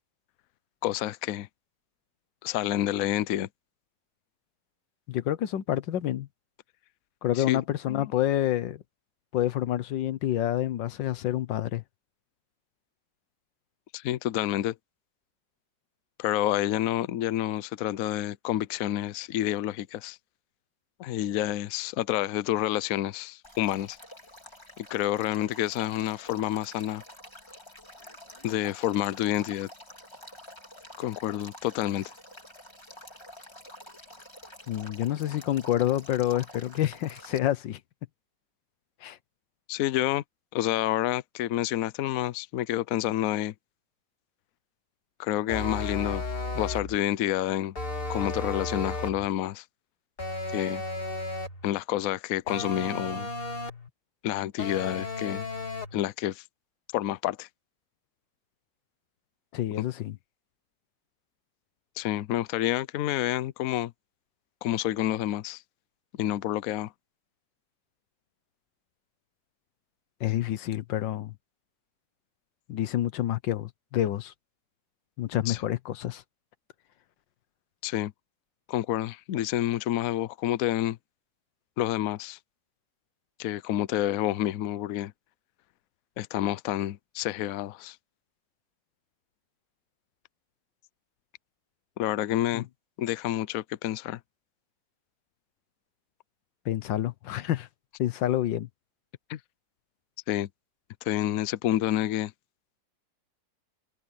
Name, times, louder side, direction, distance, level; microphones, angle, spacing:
voice 1, 0.8-1.5 2.4-3.5 7.4-7.6 7.9-8.0 13.9-14.7 16.2-20.2 21.0-24.0 24.9-27.0 28.4-29.7 31.0-32.1 39.7-40.2 40.5-43.5 45.2-46.2 46.5-47.7 48.1-49.6 50.5-50.8 51.6-53.3 54.2-55.4 55.9-56.4 56.9-57.5 59.8-59.9 62.0-63.9 64.6-65.6 66.2-66.9 75.5-75.6 77.8-78.1 78.7-81.0 81.8-82.4 83.4-85.1 86.2-88.0 92.0-92.7 93.0-94.2 99.3-99.4 100.3-100.5 101.0-102.3, left 13 dB, 65° left, 0.9 m, -28 dB
voice 2, 5.1-6.3 7.2-8.8 9.3-11.8 34.7-37.8 39.0-39.2 59.5-60.2 70.2-71.3 72.7-74.3 75.2-76.2 92.5-92.6 96.6-97.7 98.0-98.7, left 12 dB, 90° left, 1.6 m, -28 dB
Male speech man speaking / Stream / Trickle dribble, 23.4-37.4, left 1 dB, 15° left, 4.8 m, -48 dB
sound 1, 45.5-47.0 47.8-49.3 50.2-51.7 52.5-53.9 54.6-56.0, left 2 dB, 30° left, 2.5 m, -34 dB
omnidirectional pair, 1.9 m